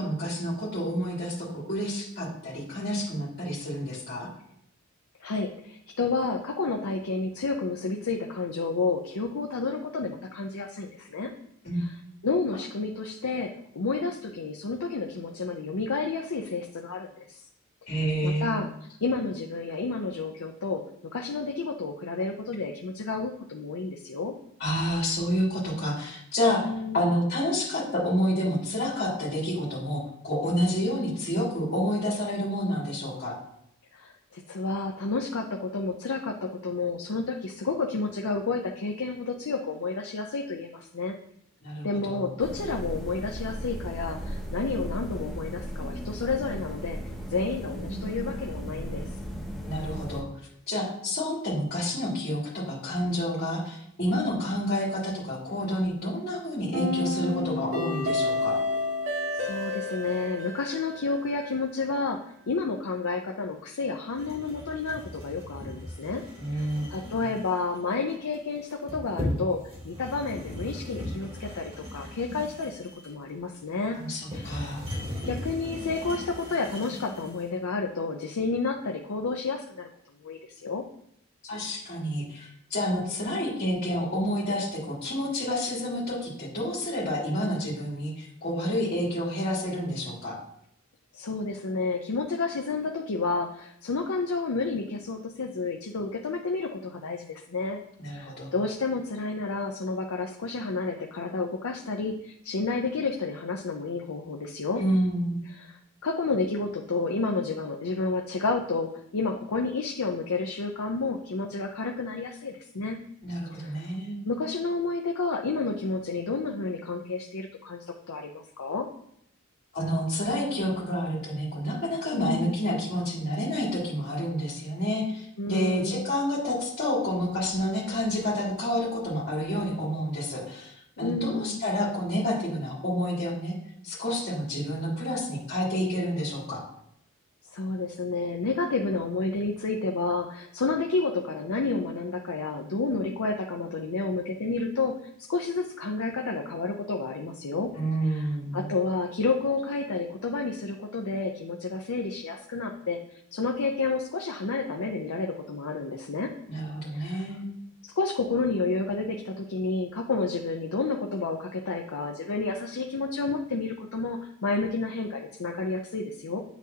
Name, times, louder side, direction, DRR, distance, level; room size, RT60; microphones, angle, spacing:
voice 1, 0.0-4.3 11.6-12.0 17.9-18.6 24.6-26.7 26.9-33.4 41.6-42.3 49.6-50.3 50.7-58.6 66.4-66.9 73.9-74.8 81.4-90.4 98.0-98.5 104.8-105.4 113.2-114.2 119.7-133.5 133.8-136.6 147.7-148.7 156.5-157.5, equal, 45° left, -5 dB, 3.0 m, -29 dB
voice 2, 5.2-11.3 11.8-11.9 12.2-17.4 17.9-20.8 21.1-24.3 26.6-27.1 33.9-41.2 41.8-47.0 47.3-49.1 54.1-54.4 59.3-62.2 62.5-66.2 66.5-69.6 69.8-74.0 74.3-74.7 75.2-79.9 80.2-80.8 91.1-97.8 98.1-104.8 105.6-105.8 106.0-113.0 113.6-113.8 114.3-118.9 122.1-122.5 125.4-126.1 131.0-131.6 137.5-144.9 145.3-147.7 148.0-153.0 153.3-156.3 156.9-157.3 158.0-166.4, left 3 dB, 80° left, 2 dB, 0.6 m, -30 dB
sound 1, 42.4-50.2, equal, ahead, 1.6 m, -36 dB
sound 2, 56.7-61.8, left 2 dB, 75° right, 1.9 m, -30 dB
sound 3, 64.1-77.5, left 1 dB, 25° right, 2.7 m, -38 dB
8.5 x 6.0 x 2.8 m, 0.73 s
head